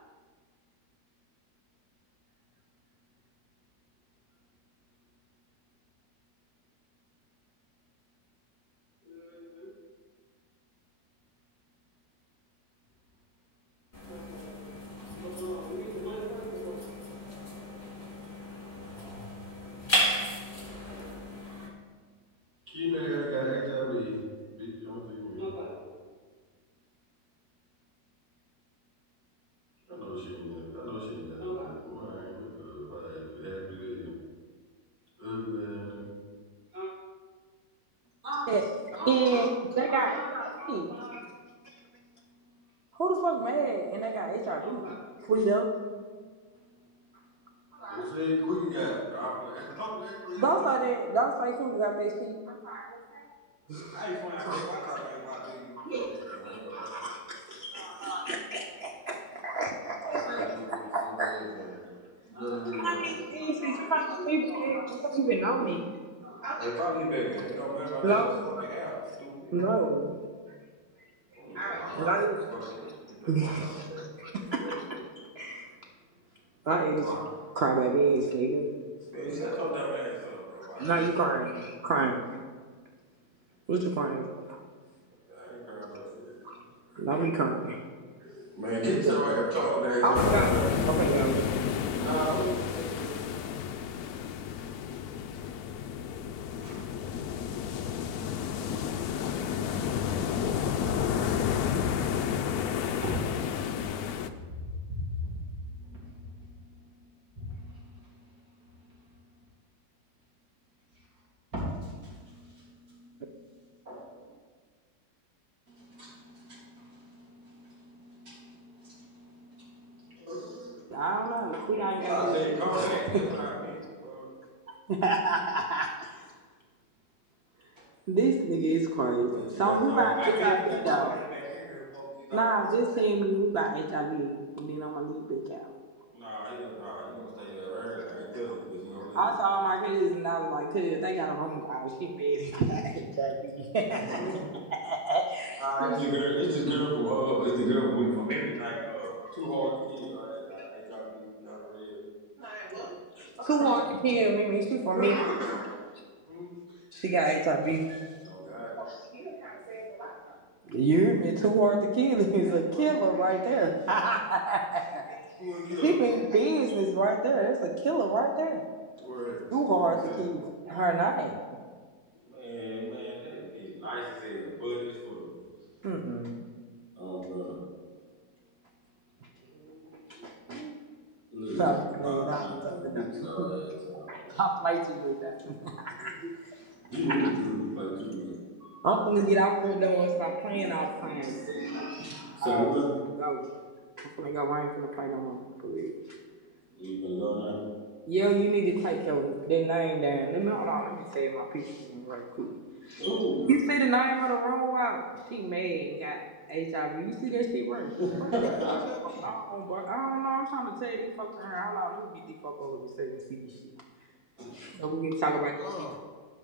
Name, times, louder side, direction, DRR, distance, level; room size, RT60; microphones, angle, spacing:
voice 1, 9.0-9.7 14.1-14.5 15.1-16.8 22.7-24.2 24.5-25.7 29.9-34.1 35.2-36.1 36.7-36.9 38.2-38.4 39.0-39.5 39.9-41.3 44.6-45.0 47.9-50.5 53.9-56.0 56.4-56.9 57.7-58.0 60.2-60.7 61.0-61.8 62.3-64.8 65.2-65.5 66.2-69.5 71.4-75.0 77.0-77.2 79.1-81.4 85.3-86.3 88.2-90.6 92.0-93.4 96.6-96.8 100.6-101.3 105.2-105.3 105.9-106.0 107.4-107.5 111.5-111.6 112.0-112.6 112.9-113.0 113.9-114.0 115.7-120.8 122.0-124.3 127.8-127.9 129.2-132.7 136.1-139.2 143.9-144.5 145.6-152.0 152.7-152.8 153.5-153.7 154.9-155.7 156.3-156.5 156.9-157.0 157.9-158.8 165.4-165.9 169.0-169.4 169.8-170.3 172.2-175.2 177.0-177.6 181.3-184.3 186.8-188.3 188.6-189.0 190.5-192.9 196.7-197.6 203.0-203.5 208.0-208.8 214.4-214.8, right 1 dB, 50° right, -7 dB, 3.7 m, -34 dB
sound 1, 13.9-21.7, equal, 25° left, 2.9 m, -35 dB
voice 2, 39.1-39.5 39.8-40.9 43.0-44.9 45.2-45.7 47.7-48.1 50.3-53.3 53.7-54.0 54.5-55.0 55.4-61.6 62.7-65.8 66.4-66.7 68.0-68.7 69.5-70.2 71.5-72.7 73.3-75.7 76.7-77.1 77.6-78.7 80.8-82.4 83.7-84.6 86.4-86.6 87.0-87.8 89.3-89.4 90.0-91.4 120.9-123.2 124.9-126.3 128.1-131.2 132.3-135.7 139.1-144.3 144.8-146.0 149.2-149.3 150.6-150.7 152.4-155.2 156.9-157.9 158.8-160.4 160.7-165.2 165.5-168.6 169.5-171.4 175.8-176.4 179.5-180.8 181.5-183.0 183.4-183.5 184.1-186.3 186.9-187.3 188.8-191.5 192.4-192.7 193.2-193.5 194.0-195.4 195.6-196.2 198.1-202.5 202.8-203.2 203.5-205.0 205.3-207.9 208.2-208.3 209.2-213.6 214.5-215.5, right 3 dB, 85° right, 2 dB, 0.5 m, -29 dB
sound 2, 90.1-104.3, left 8 dB, 75° left, 0.9 m, -31 dB
voice 3, 208.4-209.3 215.2-216.0, left 2 dB, 50° left, 1 dB, 1.8 m, -40 dB
15.5 x 5.7 x 3.6 m, 1.5 s
omnidirectional pair, 2.0 m